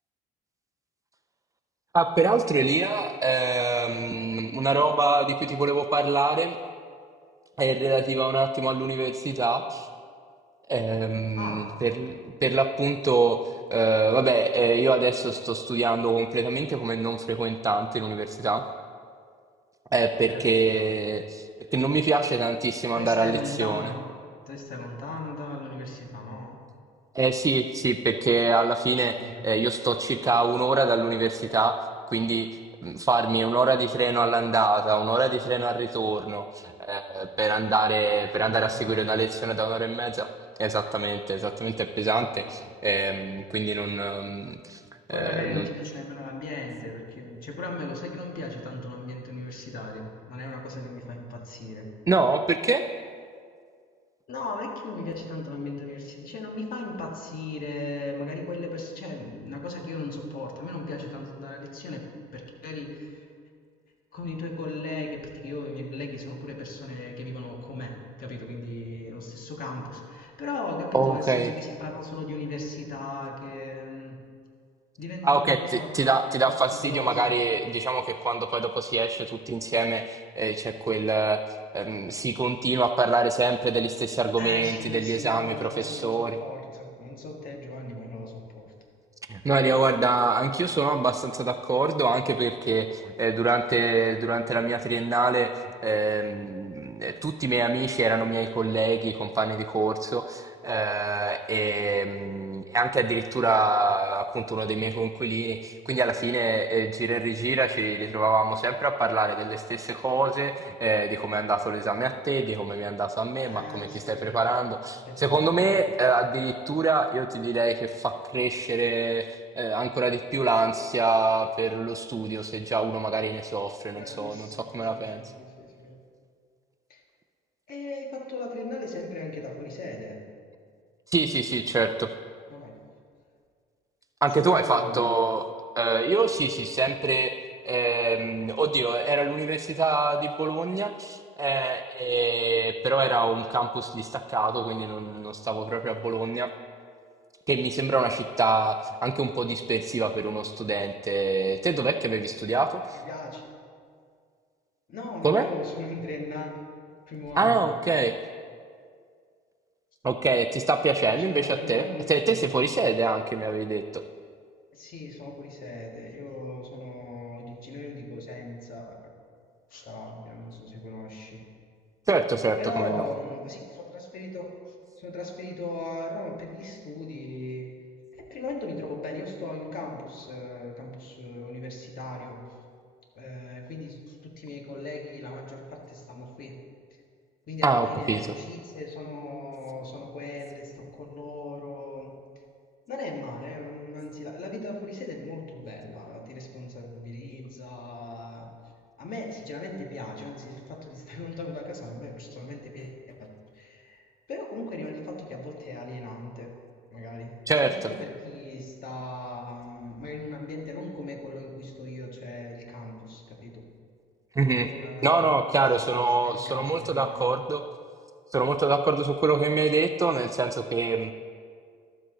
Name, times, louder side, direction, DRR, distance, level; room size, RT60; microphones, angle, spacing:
voice 1, 1.9-6.6 7.6-9.9 10.7-13.4 13.7-18.6 19.9-23.9 27.1-29.2 29.4-31.8 32.1-32.5 32.8-40.3 40.6-44.8 45.2-45.7 52.1-52.8 70.9-71.5 75.2-81.4 81.7-86.4 89.3-124.5 124.7-125.2 131.1-132.1 134.2-135.5 135.8-137.4 137.6-146.5 147.5-153.0 155.2-155.5 157.4-158.2 160.0-164.0 172.1-173.0 187.6-188.3 207.5-207.9 214.4-214.7 215.0-217.6 218.3-221.1, right 3 dB, 20° right, 8 dB, 0.4 m, -25 dB
voice 2, 11.4-11.7 20.1-20.9 22.9-24.1 24.5-26.6 29.0-29.4 38.4-39.3 42.4-42.5 45.1-51.9 54.3-62.0 62.3-63.2 64.1-67.9 68.2-74.2 75.0-76.4 76.7-77.3 84.4-88.7 113.4-114.7 115.1-115.8 123.9-126.0 126.9-127.0 127.7-130.2 132.5-132.8 134.3-135.2 152.9-153.4 154.9-156.6 157.1-157.7 161.1-162.7 164.7-169.0 169.7-171.4 172.6-177.7 178.1-182.5 183.1-186.6 187.5-192.2 192.9-198.5 199.0-203.3 203.5-206.5 206.9-207.3 207.6-213.6 214.6-215.3 215.5-217.3, left 2 dB, 60° left, 1 dB, 1.6 m, -37 dB
12.5 x 7.6 x 3.8 m, 2.1 s
cardioid pair, 110°, 17 cm